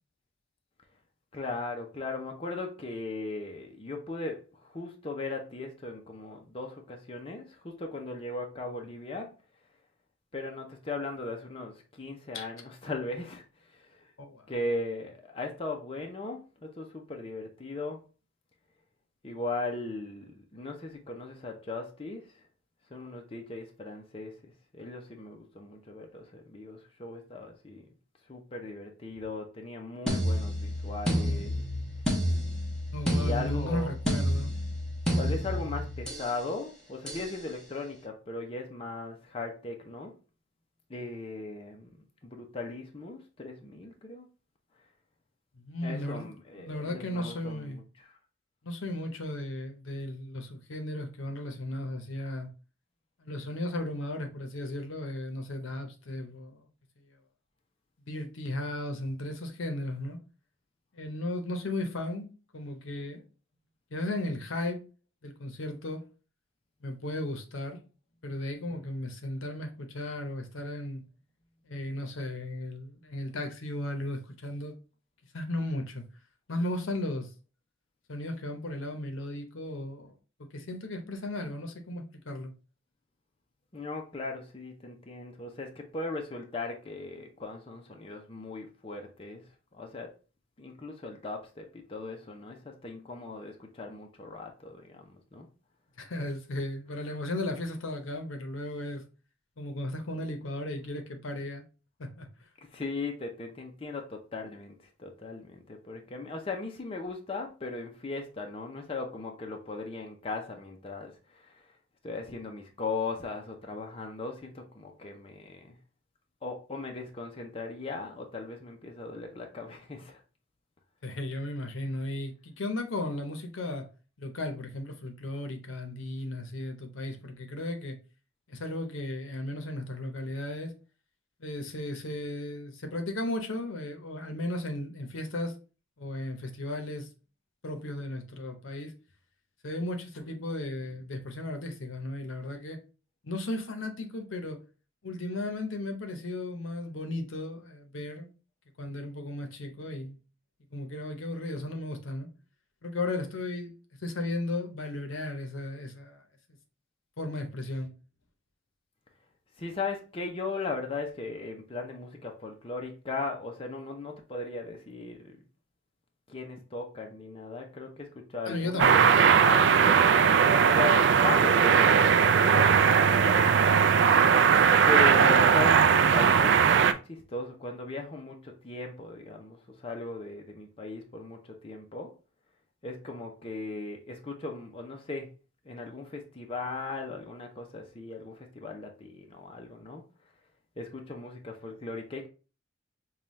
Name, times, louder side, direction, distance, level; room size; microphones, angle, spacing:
voice 1, 1.3-9.3 10.3-13.4 13.7-14.1 14.5-18.0 19.2-22.3 22.9-27.9 28.3-31.5 33.1-33.9 35.2-40.1 40.9-41.9 42.2-44.3 45.8-48.1 83.7-89.4 89.7-90.1 90.6-95.5 102.7-111.6 112.0-115.8 116.4-120.2 159.6-165.4 166.3-173.9 174.8-182.1 182.8-185.3 185.7-190.0 190.8-192.3, left 3 dB, 30° left, 0.5 m, -38 dB
sound 1, 30.1-36.4 37.1-37.4, equal, 5° left, 0.9 m, -30 dB
voice 2, 32.9-34.5 45.5-46.3 46.6-47.8 48.6-52.5 53.2-56.7 58.1-60.2 60.9-62.3 62.5-63.2 63.9-64.8 65.2-66.0 66.8-67.8 68.2-71.0 71.6-74.8 75.3-76.1 76.5-77.3 78.1-80.1 80.5-82.5 96.0-99.0 99.6-101.6 102.0-102.3 121.0-123.9 124.2-128.0 128.5-130.7 131.4-135.5 136.0-137.1 137.6-138.9 139.6-142.8 143.2-144.6 145.0-148.3 148.8-150.2 150.7-152.3 152.8-153.7 154.0-156.2 157.2-157.9 168.5-169.1, left 1 dB, 80° left, 0.7 m, -35 dB
sound 2, 168.8-176.9, right 7 dB, 60° right, 0.3 m, -20 dB
5.4 x 2.3 x 3.0 m
head